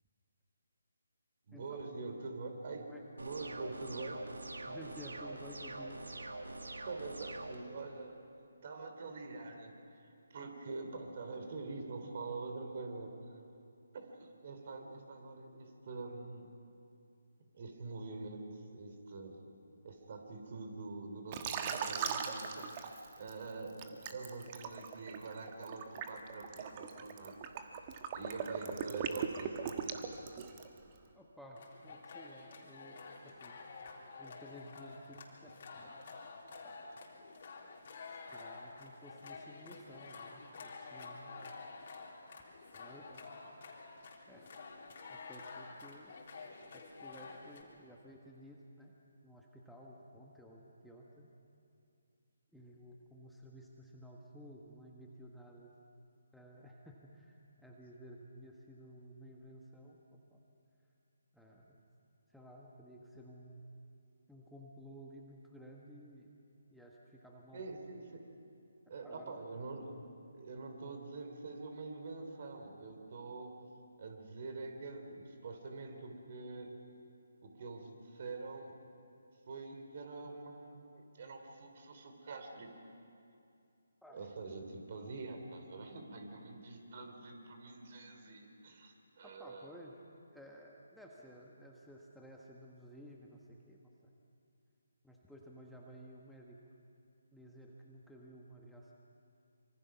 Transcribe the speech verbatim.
Então, Boas, Diogo, tudo bem? Ai, como é, boas, Diogo, tudo bem? como é que é? Tudo bem contigo? Também está tudo. Olha, estava-te a ligar porque, pá, já deves ter visto, não se fala de outra coisa. Esta, esta agora, este, hum, este movimento, este, esta atitude do, do nosso primeiro-ministro, ah, é uma coisa que agora acaba por estar preocupado com nada. E, epá, e qual é a tua opinião sobre isso? Opa, sei lá, eu, assim, independentemente de tudo, esperava que não fosse uma simulação, né? Porque senão, não, é, até porque este gajo foi, já foi atendido, né? No hospital ontem ou de ontem, e o, como o Serviço Nacional de Saúde não emitiu nada a, a dizer que tinha sido uma invenção, opa, ah, sei lá, teria que ser um, um complô ali muito grande e, e acho que ficava mal Sim, sim, sim. resolvido. Ah, opá, Agora, eu não, eu não estou a dizer que seja uma invenção, eu estou a dizer é que é- supostamente o que, o que eles disseram foi que era, uma, era um refluxo subgástrico. pá, Ou seja, tipo azia, estás a ver? Basicamente isto traduzido por mim já é azia. ah, pá, Ah, pois, eh, deve ser, deve ser stress e nervosismo e não sei o quê, não sei. Mas depois também já vem o médico dizer que nunca viu uma reação.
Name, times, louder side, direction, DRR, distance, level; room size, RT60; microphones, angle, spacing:
voice 1, 1.5-4.3 6.8-8.2 8.6-13.4 13.9-16.5 17.5-19.4 19.8-27.4 28.1-30.0 41.4-41.5 67.5-68.3 68.9-70.0 70.3-73.5 74.0-76.7 77.4-78.8 79.5-82.7 84.1-89.7, right 3 dB, 45° right, 5 dB, 3.4 m, -45 dB
sound 1, 3.2-7.6, right 2 dB, 80° right, 1.9 m, -44 dB
voice 2, 4.7-6.1 31.1-33.6 34.2-35.9 36.6-36.8 38.1-41.4 42.7-43.3 44.3-44.6 45.1-46.2 46.7-48.9 49.2-51.3 52.5-55.7 56.3-60.4 61.3-61.8 62.3-63.7 64.3-66.3 66.7-67.7 69.0-69.4 84.0-84.2 89.2-90.0 90.3-94.1 95.0-96.6 97.3-98.9, equal, ahead, -3 dB, 1.5 m, -54 dB
Liquid, 21.3-23.3 23.8-30.8, right 7 dB, 30° right, 1.5 m, -39 dB
sound 2, 31.6-47.6, left 4 dB, 45° left, 3.7 m, -50 dB
25.5 x 24.0 x 6.0 m, 2.6 s
figure-of-eight pair, 150°, 0 cm